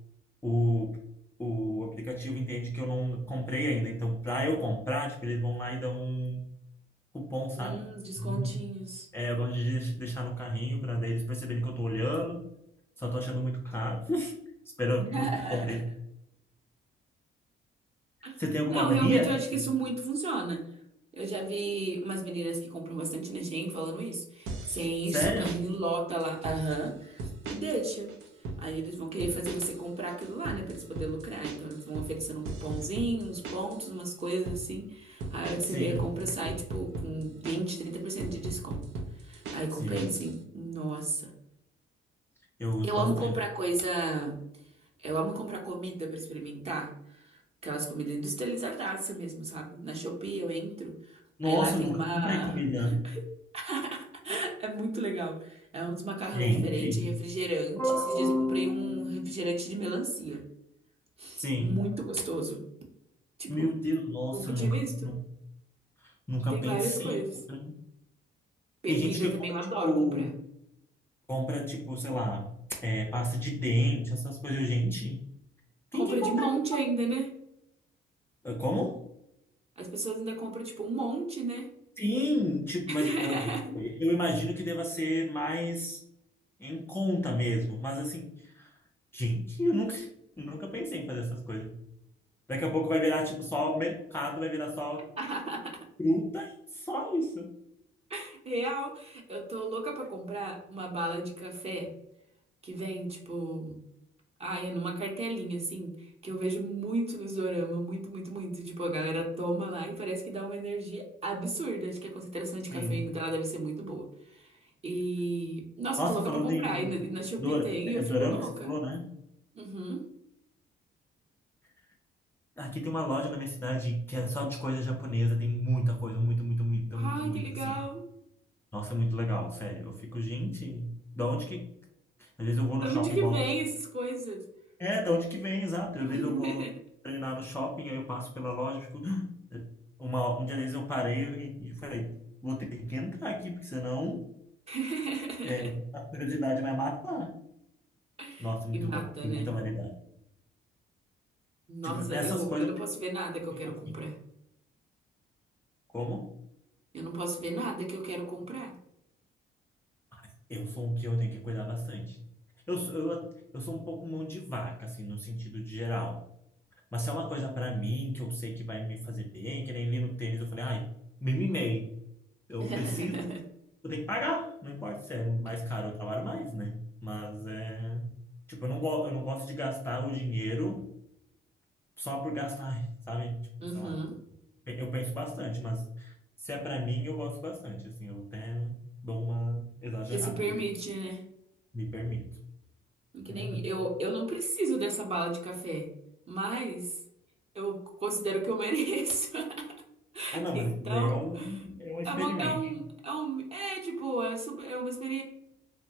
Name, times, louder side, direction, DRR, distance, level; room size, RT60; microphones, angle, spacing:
voice 1, 0.4-1.0 1.4-6.4 7.1-7.9 8.2-8.6 9.1-12.5 13.0-14.3 14.8-15.8 18.4-19.3 25.1-25.5 35.6-36.0 39.8-40.1 42.6-43.3 51.4-53.0 56.3-57.1 57.8-59.4 61.3-61.8 63.5-65.2 66.0-67.2 67.5-67.8 68.9-69.3 69.8-70.3 71.3-72.5 72.8-75.2 75.9-76.5 78.4-78.9 82.0-83.4 83.7-86.0 86.6-88.7 89.1-90.1 90.4-91.7 92.5-95.1 96.0-97.5 112.7-113.1 116.0-117.0 117.4-119.1 122.6-127.6 128.7-131.7 132.2-133.4 134.8-136.6 137.0-139.6 140.0-142.1 142.4-144.2 145.4-145.8 146.1-147.3 148.4-150.0 151.8-152.7 153.6-153.7 155.9-156.3 160.1-160.2 160.5-162.2 162.7-166.2 166.9-170.8 171.2-171.9 172.5-173.1 173.8-178.0 178.5-180.9 182.0-183.4 183.7-184.0 184.7-186.1 186.4-188.8 189.0-190.5 191.7-192.3 193.3-193.6 200.3-202.6, equal, 10° left, 0 dB, 0.5 m, -32 dB
voice 2, 7.6-9.1 15.0-15.8 18.2-18.4 18.7-20.6 21.1-28.1 28.6-38.8 39.2-41.3 42.8-44.4 45.0-52.6 53.5-57.8 58.1-60.4 61.2-62.6 63.4-63.7 64.3-65.1 66.5-67.4 68.8-70.3 76.0-77.3 79.8-81.7 82.9-83.6 95.1-95.8 98.1-101.9 102.6-103.8 104.4-114.5 114.8-118.7 119.5-120.0 126.9-128.0 132.8-134.4 136.1-136.7 144.7-145.7 148.2-149.5 151.7-154.2 156.9-158.7 172.6-173.4 183.6-184.1 190.1-191.2 193.1-195.9 196.3-196.9 197.5-199.7 200.1-201.6 202.0-205.2, right 2 dB, 30° right, 1 dB, 0.7 m, -34 dB
sound 1, 24.5-24.9 25.2-25.6 26.2-26.8 27.2-27.8 28.1-28.6 29.2-29.8 30.1-33.8 34.2-34.6 35.2-37.8 38.2-40.4, right 3 dB, 85° right, 0.5 m, -38 dB
3.0 x 2.2 x 2.7 m, 0.78 s
cardioid pair, 90°, 20 cm